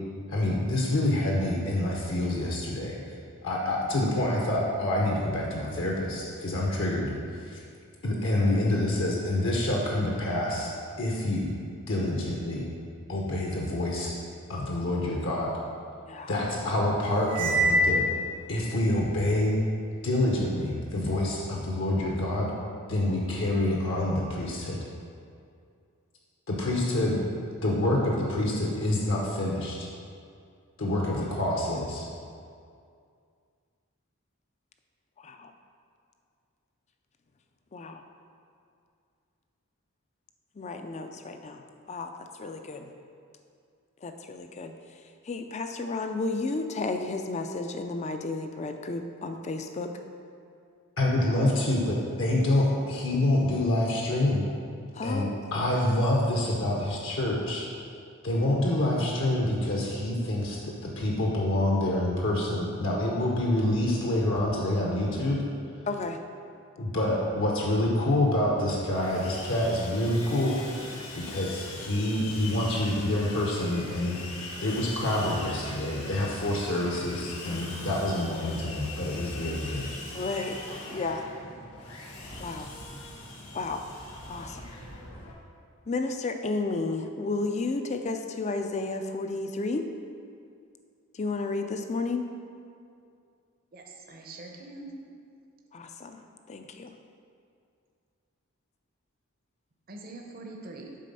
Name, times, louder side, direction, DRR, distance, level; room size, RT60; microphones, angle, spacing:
voice 1, 0.3-7.6 8.0-11.6 11.9-12.6 13.1-14.2 14.5-15.5 16.3-18.1 18.5-19.5 20.0-22.5 22.9-24.8 26.5-27.2 27.6-29.9 30.8-32.1 51.0-54.5 55.0-57.7 58.2-65.4 66.8-74.2 74.6-79.9, left 1 dB, 60° left, -2 dB, 0.8 m, -27 dB
Cymbal, 17.3-18.7, equal, 80° right, 1.2 m, -25 dB
voice 2, 35.2-35.5 37.7-38.0 40.6-41.6 41.9-42.9 44.0-44.7 45.2-49.9 54.9-55.5 65.9-66.2 80.1-80.6 80.9-81.2 82.4-82.7 83.5-83.8 84.3-84.8 85.9-89.9 91.1-92.3 95.7-96.2 96.5-96.9, left 3 dB, 30° left, 6 dB, 0.4 m, -32 dB
Sawing, 68.9-85.3, left 2 dB, 85° left, 1.2 m, -41 dB
voice 3, 93.7-94.9 99.9-101.0, right 2 dB, 40° right, 1 dB, 0.7 m, -43 dB
7.5 x 4.1 x 5.4 m, 2.3 s
head